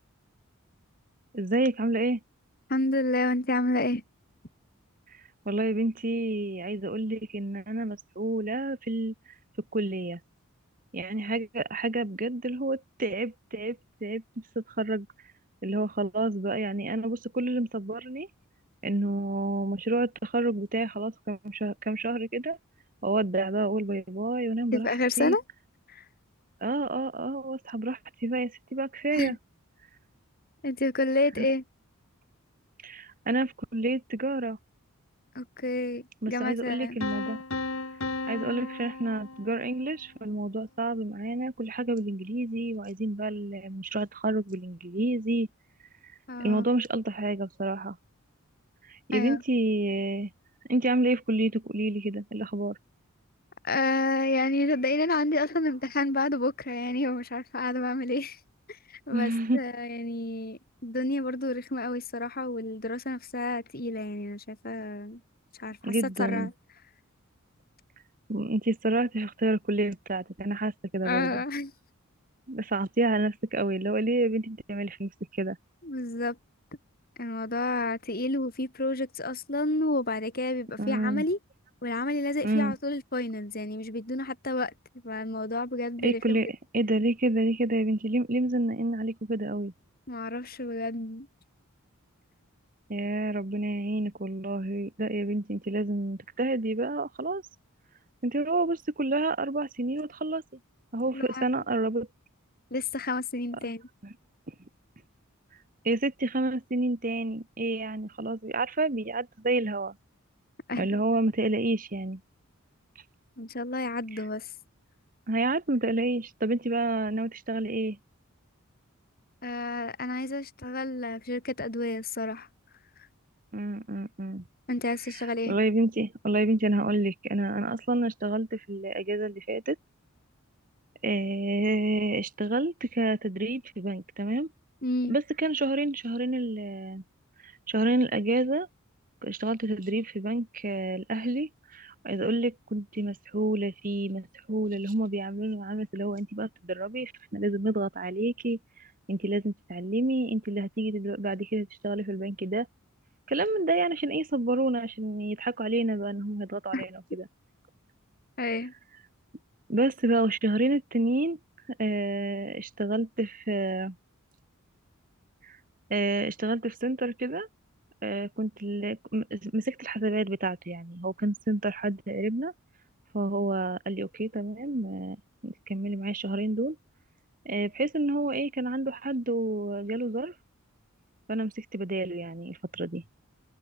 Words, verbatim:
ازيك عاملة ايه؟ الحمد لله، وانتي عاملة ايه؟ والله يا بنتي، عايزة اقولك ان انا مسحولة في ال... في الكلية. يعني حاجة حاجة بجد، اللي هو تعبت تعبت تعبت نفسي اتخرج. اللي هو خلاص بقى، يعني انا بص كل اللي مصبرني انه مشروع التخرج بتاعي خلاص كام شهر كام شهر كده، واودع بقى اقول باي باي وانام انتي في اخر سنة؟ براحتي. اه اه اه واصحى براحتي بقى يا ستي، بقى كفاية. انتي في كلية ايه؟ انا في كلية تجارة. اوكي، بس جامعة. عايزة اقولك الموضوع عايز اقولك عشان احنا تجار انجليش، فالموضوع صعب معانا، كل حاجة بالانجليزي، وعايزين بقى المشروع التخرج بالانجليزي. اه. الموضوع مش ألطف حاجة بصراحة. يا ايوه. بنتي، آه، انتي عاملة ايه في كليتك؟ قوليلي كده إيه الاخبار. آه يعني صدقيني انا عندي اصلا امتحان بعد بكرة يعني، ومش عارفة قاعدة بعمل ايه. بس آه يعني الدنيا برضو رخمة قوي الصراحة، والدراسة نفسها تقيلة يعني انا شايفة. مش عارفة، حاسة جدا. اتسرعت. انتي استرعتي في اختيار الكلية بتاعتك، انا حاسة كده برضو. اه. بس عطيها على نفسك قوي، اللي هو ليه يا بنتي بتعملي في نفسك كده؟ بالظبط. الموضوع تقيل وفيه projects اصلا، وبعد كده بيبقى فيه امم عملي. والعملي لازق فيه على امم طول الفاينلز، يعني مش بيدونا حتى وقت، فالموضوع بجد ايه رخم الكلية؟ جدا. ايه ده؟ ليه كده؟ ليه كده يا بنتي؟ ليه ليه مزنقين عليكم كده قوي؟ ما اعرفش بجد. يا ربنا يعينك والله. لا يا بنتي، انت لازم تجتهدي بقى خلاص. انت هو بس كلها اربع سنين وتخلصي، اهو في لا، سنة قربت. لسه خمس سنين تاني. يا ستي خمس سنين تاني ايه يعني؟ خلاص عارفة بيعدي زي الهوا. اللي هو ما تقلقيش يعني. ان شاء الله يعدوا بس. هيعدي ما تقلقيش. طب انت بقى ناوي تشتغلي ايه؟ آه انا عايزه اشتغل في شركه ادويه الصراحه. م -م -م. انت عايزه تشتغل ايه؟ والله يا بنتي، والله يا بنتي انا هقول لك، انا انا اصلا اشتغلت في الاجازة اللي فاتت. اه، اشتغلت كتدريب في بنك، تمام. امم. بس كان شهرين شهرين ال شهرين الأجازة. اشتغلت تدريب في بنك آه، الأهلي. عايزة أقول لك كنت مسحولة فيه، مسحولة. اللي هما بيعاملوني معاملة اللي هو انتي بقى بتتدربي، فاحنا لازم نضغط عليكي. انتي لازم تتعلمي، انتي اللي هتيجي دلو- بعد كده تشتغلي في البنك ده. كلام من ده يعني، عشان ايه؟ يصبرونا، عشان يضحكوا علينا بقى ان هم هيضغطوا علينا وكده. ايه. بس بقى والشهرين التانيين آه، اشتغلت في آه، اشتغلت في سنتر كده. آه، كنت ال- مسكت الحسابات بتاعته. يعني هو كان سنتر حد قريبنا، فهو قال لي اوكي تمام، آه، تكملي معايا الشهرين دول. آه، بحيث ان هو ايه، كان عنده حد وجاله ظرف، فانا مسكت بداله يعني الفترة دي.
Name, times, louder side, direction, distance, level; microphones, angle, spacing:
voice 1, 1.3-2.2 5.4-9.1 9.7-10.2 10.9-14.2 14.5-15.1 15.6-18.3 18.8-22.6 23.0-24.9 25.2-25.3 26.6-29.4 31.4-31.5 32.8-34.6 36.2-37.4 38.3-45.5 46.4-48.0 48.9-50.3 50.7-52.8 59.1-59.6 65.8-66.5 68.3-71.4 72.5-75.1 75.4-75.6 80.8-81.2 82.4-82.7 86.0-86.5 86.7-89.7 92.9-97.4 98.2-100.4 100.9-102.1 104.0-104.1 105.8-109.9 110.8-112.2 115.3-118.0 123.5-124.4 125.5-129.8 131.0-134.5 135.1-137.0 137.7-138.7 139.2-148.6 149.1-152.7 153.3-157.2 159.7-161.4 161.7-163.9 165.4-165.6 165.9-167.5 168.0-172.5 173.1-175.2 175.4-176.8 177.4-180.3 181.3-183.0, right 2 dB, 40° right, 1.6 m, -29 dB
voice 2, 2.7-4.0 24.7-25.4 25.9-26.0 29.1-29.4 30.6-31.6 35.3-37.0 46.3-46.6 49.1-49.4 53.6-58.4 58.7-65.2 65.6-66.5 71.0-71.7 75.8-76.4 77.2-81.4 81.8-84.7 85.0-86.4 90.1-91.3 101.1-101.4 102.7-103.8 110.7-110.9 113.4-114.5 119.4-122.5 124.7-125.6 134.8-135.2 156.7-156.8 158.4-158.7, left 2 dB, 45° left, 5.8 m, -30 dB
sound 1, 37.0-39.9, left 2 dB, 75° left, 4.1 m, -35 dB
head